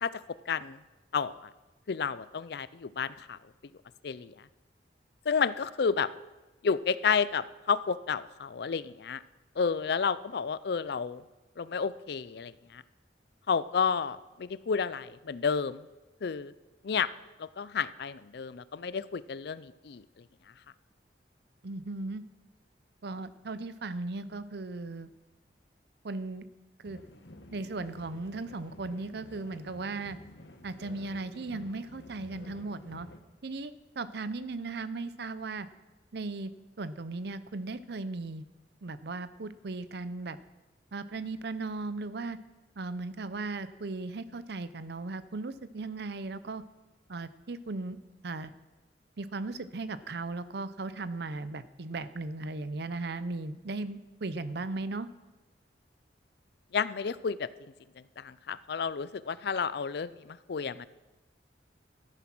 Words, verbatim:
ถ้าจะคบกันต่ออะคือเราอะต้องย้ายไปอยู่บ้านเขาไปอยู่ออสเตรเลียซึ่งมันก็คือแบบอยู่ใกล้ๆกับครอบครัวเก่าเขาอะไรอย่างเงี้ยเออแล้วเราก็บอกว่าเออเราเราไม่โอเคอะไรอย่างเงี้ยเขาก็ไม่ได้พูดอะไรเหมือนเดิมคือเงียบแล้วก็หายไปเหมือนเดิมแล้วก็ไม่ได้คุยกันเรื่องนี้อีกอะไรอย่างเงี้ยค่ะอือฮึก็เท่าที่ฟังเนี่ยก็คือคนคือในส่วนของทั้งสองคนนี่ก็คือเหมือนกับว่าอาจจะมีอะไรที่ยังไม่เข้าใจกันทั้งหมดเนาะทีนี้สอบถามนิดนึงนะคะไม่ทราบว่าในส่วนตรงนี้เนี่ยคุณได้เคยมีแบบว่าพูดคุยกันแบบประนีประนอมหรือว่าเหมือนกับว่าคุยให้เข้าใจกันเนาะว่าคุณรู้สึกยังไงแล้วก็ที่คุณมีความรู้สึกให้กับเขาแล้วก็เขาทำมาแบบอีกแบบหนึ่งอะไรอย่างเงี้ยนะคะมีได้คุยกันบ้างไหมเนาะยังไม่ได้คุยแบบจริงๆจังๆค่ะเพราะเรารู้สึกว่าถ้าเราเอาเรื่องนี้มาคุยอะมัน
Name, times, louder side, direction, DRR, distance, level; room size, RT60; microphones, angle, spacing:
voice 1, 0.5-0.8 1.1-1.5 1.9-3.4 4.0-4.5 5.3-6.1 6.6-9.2 9.6-11.2 11.6-12.8 13.5-15.9 16.2-16.5 16.8-17.1 17.4-20.2 56.7-57.5 58.0-60.9, left 6 dB, 65° left, 17 dB, 0.5 m, -31 dB
voice 2, 21.6-22.2 23.0-25.1 26.0-26.5 26.8-27.0 27.5-30.2 30.6-33.1 33.4-35.7 36.1-36.5 36.8-38.4 38.8-40.4 40.9-42.4 42.8-46.6 47.1-48.5 49.2-55.1, right 3 dB, 65° right, 14 dB, 0.7 m, -37 dB
sound 1, 26.8-33.2, left 1 dB, 80° left, 1.2 m, -50 dB
13.0 x 10.0 x 6.1 m, 1.1 s
head